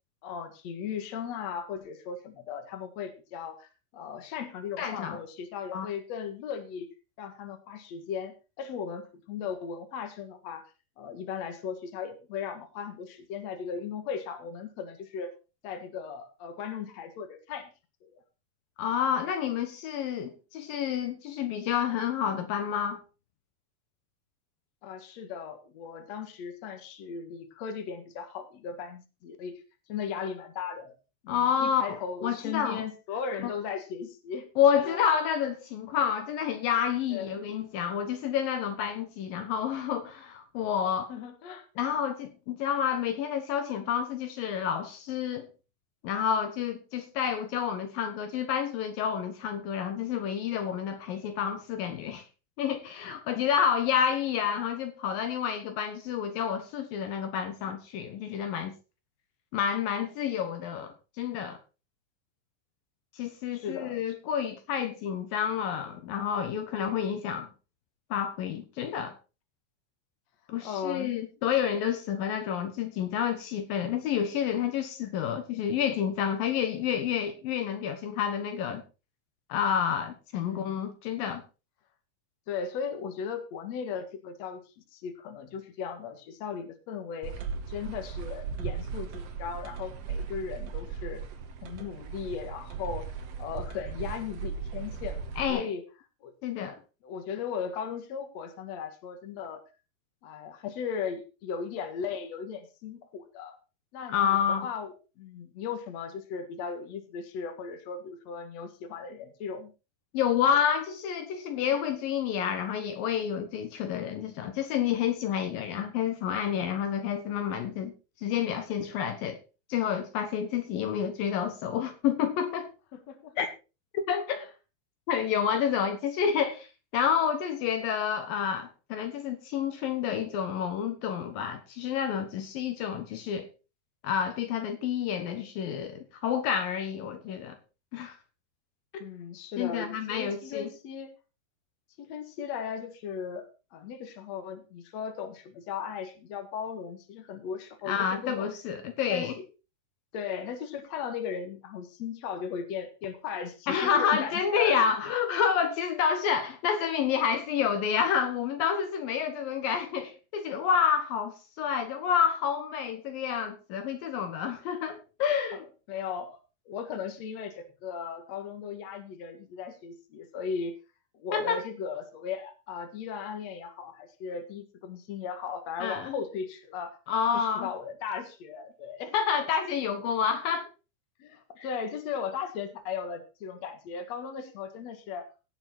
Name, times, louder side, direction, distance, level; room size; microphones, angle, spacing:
voice 1, 0.2-10.7 11.0-15.3 15.6-17.7 18.0-18.2 24.8-29.5 29.9-30.9 31.2-34.4 34.8-35.0 37.1-37.4 41.1-41.7 53.4-53.5 63.5-64.0 70.6-71.1 80.4-80.8 82.5-84.6 84.9-87.3 87.7-91.2 91.6-93.1 93.4-95.2 95.5-95.8 96.2-96.3 97.0-99.6 100.2-103.6 103.9-109.7 122.9-123.3 124.3-124.5 139.0-141.1 142.0-148.5 149.1-149.4 150.1-154.8 164.6-164.8 165.5-166.4 166.7-170.7 171.2-177.0 177.3-179.1 181.2-185.3, left 6 dB, 55° left, 2.5 m, -37 dB
voice 2, 4.8-5.2 5.7-5.9 18.8-23.0 31.3-32.8 33.4-33.5 34.6-41.1 41.8-45.5 46.0-52.2 52.6-58.7 59.5-61.6 63.2-67.5 68.1-69.1 70.5-78.8 79.5-81.4 95.4-95.7 96.4-96.8 104.1-104.7 110.1-117.9 118.2-119.4 119.7-122.7 123.4-123.5 123.9-124.4 125.1-126.7 126.9-133.5 134.0-137.6 137.9-138.2 138.9-139.1 139.6-140.7 147.9-149.4 153.7-165.7 171.3-171.6 175.8-176.1 177.1-177.7 179.1-180.7 181.6-181.7, left 8 dB, 75° left, 2.9 m, -29 dB
sail pole, 87.2-95.5, right 6 dB, 55° right, 1.9 m, -37 dB
16.5 x 7.2 x 4.2 m
omnidirectional pair, 4.3 m